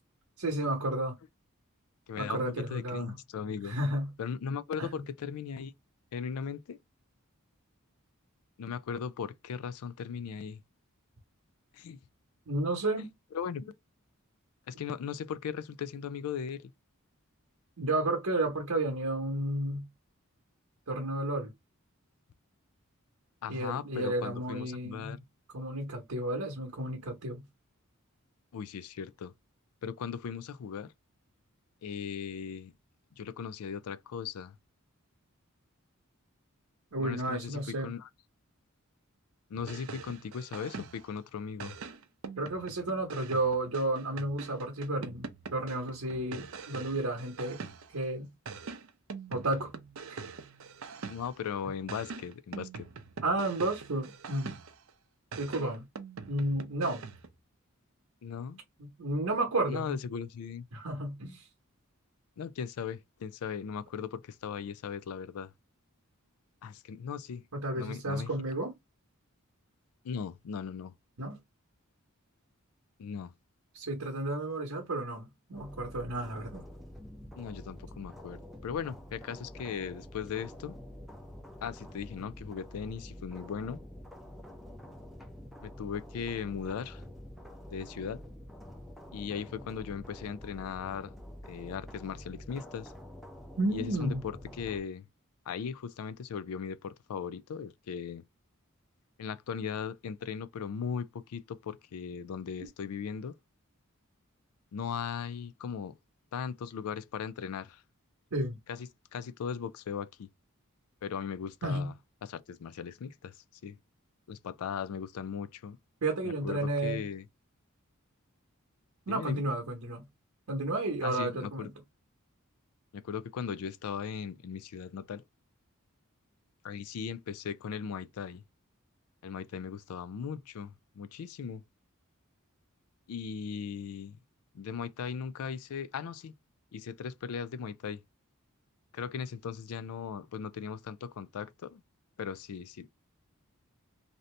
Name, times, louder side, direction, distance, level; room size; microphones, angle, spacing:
voice 1, 0.4-1.2 2.1-3.1 3.6-4.1 4.8-5.0 12.5-13.1 17.8-19.9 20.9-21.5 23.5-25.2 25.5-27.4 36.9-37.9 42.4-47.6 47.9-48.3 49.3-49.7 50.1-50.2 53.2-54.6 55.3-55.9 56.3-57.0 58.8-60.0 60.7-61.5 67.5-68.7 71.2-71.4 73.7-76.6 93.6-94.2 108.3-108.6 111.6-111.9 116.0-117.1 119.1-120.1 120.5-121.7, right 2 dB, 90° right, 0.9 m, -32 dB
voice 2, 2.1-3.8 4.2-5.7 6.1-6.8 8.6-10.6 11.7-12.0 13.3-13.7 14.7-16.7 23.4-25.2 28.5-29.3 29.8-30.9 31.8-32.7 33.2-34.6 37.0-38.1 39.5-41.8 51.1-52.9 58.2-58.6 59.7-60.6 62.4-65.5 66.6-67.4 67.8-68.3 70.0-70.9 73.0-73.3 77.4-80.8 81.6-83.8 85.6-87.0 87.7-88.2 89.1-91.1 91.4-92.9 93.7-95.1 95.5-98.2 99.2-103.3 104.7-105.9 106.3-107.8 108.7-110.3 111.0-111.9 112.2-113.4 113.6-113.8 114.3-115.8 116.2-117.3 119.1-119.4 121.0-121.7 122.9-125.2 126.6-128.4 129.2-131.6 133.1-134.2 134.5-136.3 136.7-138.0 138.9-141.8 142.2-142.9, left 7 dB, 90° left, 0.4 m, -38 dB
sound 1, 39.5-41.2 41.6-48.0 48.5-51.5 51.9-54.9 55.3-57.4, right 5 dB, 65° right, 0.5 m, -44 dB
sound 2, 75.5-94.8, equal, ahead, 0.5 m, -47 dB
2.7 x 2.6 x 3.2 m
head